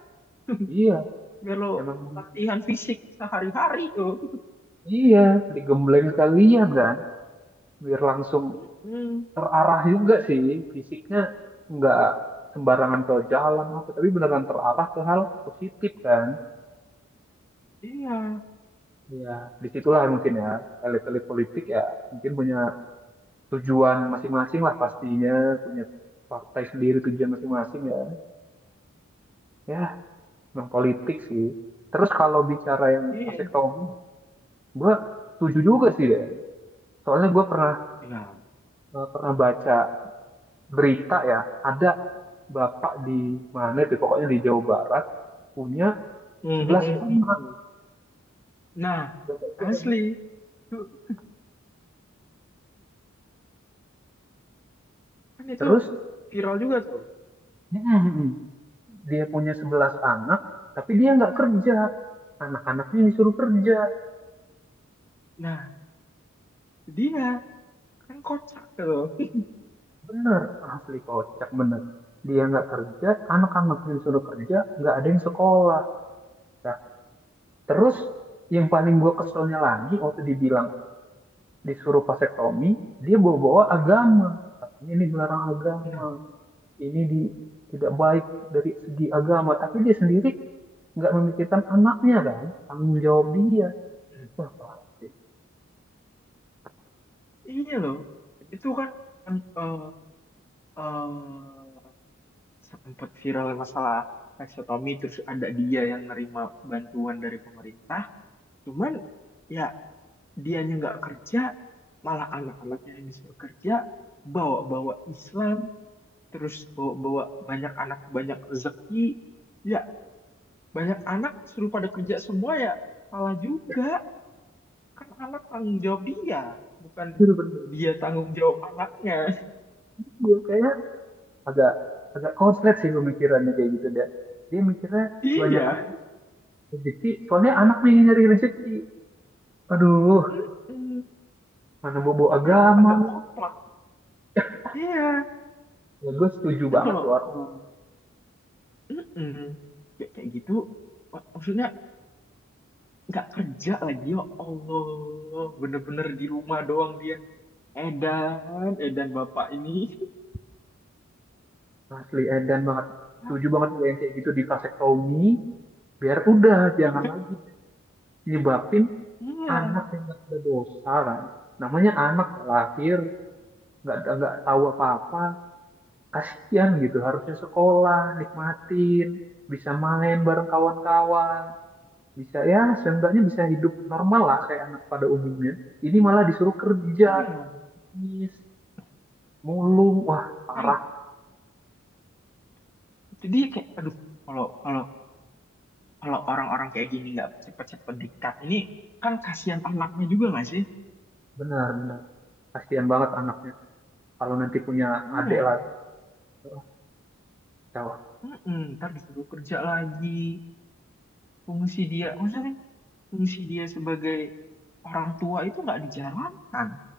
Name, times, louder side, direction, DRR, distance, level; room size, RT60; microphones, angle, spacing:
voice 1, 0.7-1.1 1.8-2.2 4.9-7.0 7.8-8.6 9.4-11.3 11.7-12.2 12.5-15.3 15.6-16.4 19.1-22.8 23.5-25.8 26.3-28.2 29.7-30.0 30.5-31.5 31.9-33.2 33.5-33.9 34.7-35.1 35.4-36.4 37.1-37.8 38.9-39.9 40.7-42.0 42.5-45.1 45.6-46.0 46.6-47.4 49.3-49.9 55.6-55.9 57.7-58.4 59.0-60.4 60.8-61.9 62.4-63.9 70.1-71.3 71.5-71.8 72.2-75.9 76.6-76.8 77.7-78.1 78.5-80.7 81.6-84.4 84.8-86.2 86.8-87.3 87.7-88.2 88.5-90.3 91.0-93.7 94.4-94.8 127.2-127.7 130.2-130.8 131.5-131.8 132.1-134.1 134.5-135.1 135.4-135.6 136.7-138.8 139.7-140.3 141.8-143.2 144.4-144.8 146.0-147.3 161.9-162.9 163.3-165.4 166.0-167.2 168.3-168.9 169.5-171.3 171.6-173.1 173.8-175.4 176.1-179.2 179.5-181.5 182.2-185.6 185.8-187.3 187.9-188.3 189.4-190.8 201.4-202.0 202.5-203.5 204.2-205.6 206.4-206.6 207.7-208.0, right 1 dB, 10° right, 4 dB, 0.8 m, -22 dB
voice 2, 1.4-1.9 2.2-4.2 8.6-9.3 17.8-18.4 33.1-33.5 38.0-38.4 46.4-47.5 48.8-49.1 49.6-50.2 50.7-51.2 55.4-55.8 56.3-57.0 65.4-65.7 66.9-67.4 68.1-69.4 85.8-86.0 94.1-94.3 97.4-98.0 98.6-98.9 99.3-99.9 100.8-101.8 102.8-104.1 104.4-108.1 108.7-109.0 109.5-109.8 110.4-111.5 112.0-113.9 114.2-115.7 116.3-119.1 119.6-119.9 120.7-122.8 123.1-124.0 125.0-127.2 127.7-129.4 135.2-135.9 140.3-141.1 142.4-143.6 144.7-145.3 146.7-147.6 148.9-149.6 150.0-150.7 151.1-151.7 153.1-157.2 157.7-160.1 163.2-163.4 166.9-167.0 169.2-169.9 187.1-187.4 190.6-190.7 193.2-193.9 194.3-194.9 196.0-197.3 197.7-198.7 199.0-200.7 205.1-205.5 208.2-210.4 211.5-212.6 213.1-214.3 214.8-216.8, left 1 dB, 10° left, 8 dB, 1.1 m, -29 dB
29.0 x 22.5 x 6.9 m, 1.2 s
head